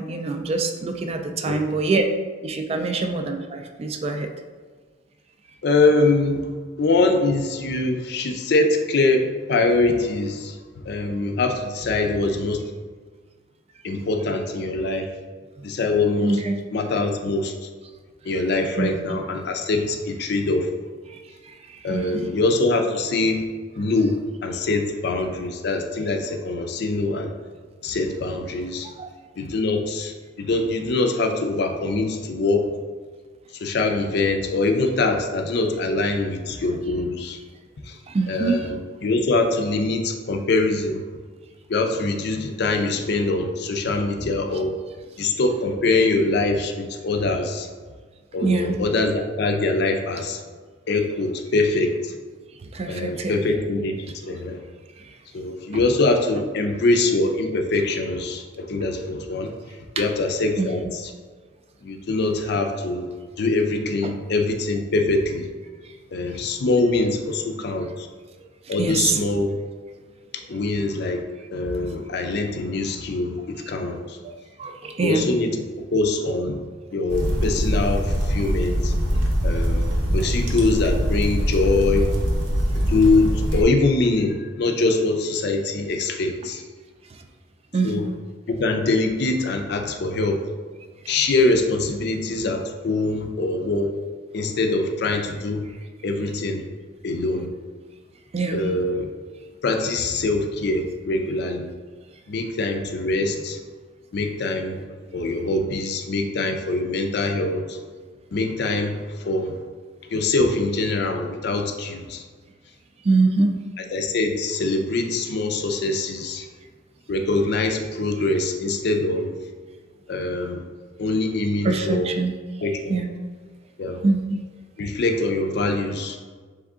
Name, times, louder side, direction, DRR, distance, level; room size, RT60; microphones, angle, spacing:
voice 1, 0.0-2.1 2.4-4.3 16.2-16.6 18.8-19.0 21.9-22.3 29.0-29.1 38.1-38.6 48.4-48.8 52.7-53.3 60.6-60.7 64.0-64.1 68.8-69.2 74.6-75.3 87.7-88.0 98.3-98.6 113.0-113.6 121.6-122.3 122.9-123.1 124.0-124.4, right 3 dB, 35° right, 5 dB, 0.3 m, -24 dB
voice 2, 5.6-6.5 6.8-10.6 10.8-12.7 13.8-15.1 15.6-16.4 16.7-17.7 18.2-20.7 21.8-23.4 23.8-27.3 27.8-28.9 29.4-32.7 33.5-37.4 37.8-38.0 38.3-41.0 41.7-44.7 45.2-47.7 48.3-50.4 50.9-52.1 52.9-54.6 55.3-59.5 60.0-61.1 61.8-63.1 63.4-65.5 66.1-68.1 68.7-69.5 70.5-71.2 71.5-74.2 75.0-75.6 75.9-76.6 76.9-78.9 79.4-79.9 80.1-82.1 82.7-86.6 87.8-88.1 88.5-90.4 91.1-93.9 94.3-95.7 96.0-96.7 97.0-97.5 98.5-99.1 99.6-101.7 102.3-103.6 104.1-104.8 105.1-107.8 108.3-109.6 110.1-112.2 113.8-116.5 117.1-119.3 120.1-120.6 121.0-122.1 122.6-123.0 123.8-124.0 124.8-126.2, left 2 dB, 60° left, 5 dB, 0.4 m, -23 dB
sound 1, 77.1-83.6, equal, 90° right, 0.8 m, -23 dB
3.6 x 3.4 x 3.5 m, 1.5 s
head